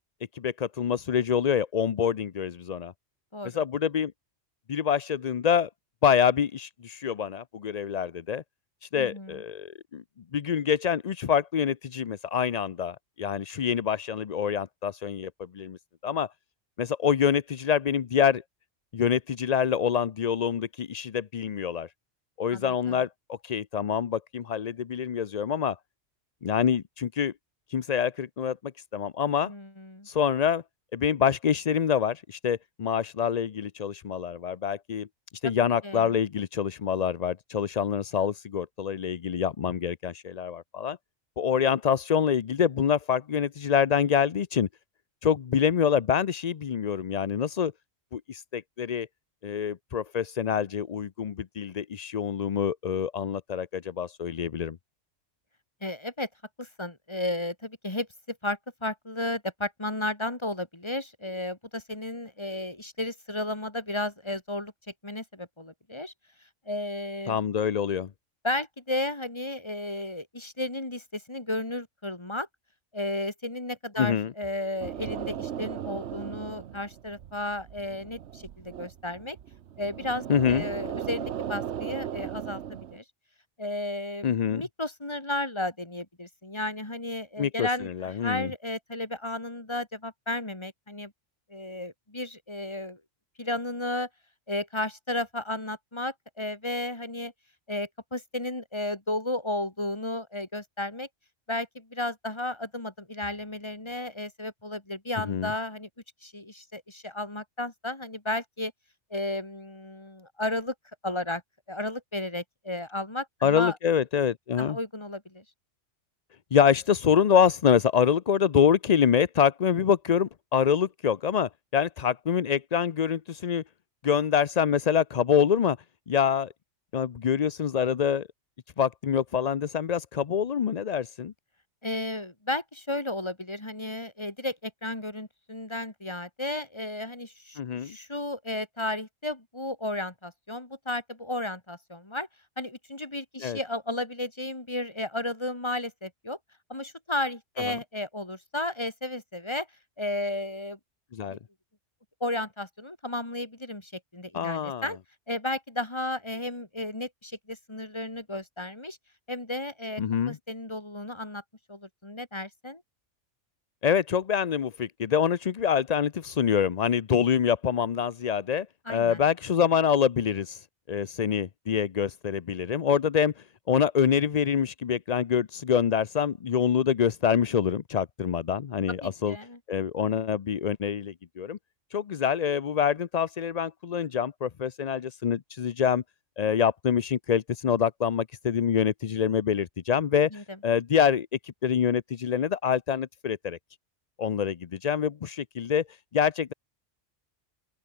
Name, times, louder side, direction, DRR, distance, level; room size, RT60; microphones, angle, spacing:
voice 1, 0.3-2.9 3.4-4.1 4.7-5.7 6.0-8.4 8.9-10.0 10.3-15.8 16.0-16.3 16.8-18.4 18.9-21.9 22.4-25.8 26.4-27.3 27.7-29.5 30.0-30.6 30.9-35.1 35.4-41.0 41.4-44.7 45.2-47.7 48.1-49.1 49.4-54.8 67.3-68.1 74.0-74.3 80.3-80.6 84.2-84.6 87.4-88.5 105.2-105.5 113.4-114.8 116.5-123.6 124.0-125.8 126.1-126.5 126.9-128.3 128.8-131.3 137.6-138.0 143.4-143.6 147.7-147.8 151.1-151.4 154.3-154.9 160.0-160.4 163.8-179.4 179.7-181.6 181.9-186.0 186.4-193.6 194.2-195.8 196.1-196.5, left 8 dB, 45° left, 0.6 m, -26 dB
voice 2, 3.3-3.6 8.9-9.4 22.5-23.0 29.4-30.1 35.4-35.5 35.8-36.1 55.8-56.3 56.6-64.7 65.0-66.1 66.7-67.4 68.4-72.5 72.9-79.4 79.8-83.0 83.6-91.1 91.5-93.0 93.4-94.1 94.5-97.3 97.7-101.1 101.5-105.9 106.2-108.7 109.1-110.7 111.0-111.4 111.7-113.8 114.6-115.4 131.8-142.3 142.6-146.4 146.7-149.7 150.0-150.8 151.3-151.4 152.2-155.0 155.3-159.0 159.3-161.4 161.7-162.8 168.9-169.2 178.9-179.6 190.3-190.6, left 1 dB, 25° left, 2.9 m, -33 dB
sound 1, 74.8-83.0, right 10 dB, 70° right, 1.1 m, -37 dB
open air
omnidirectional pair, 1.2 m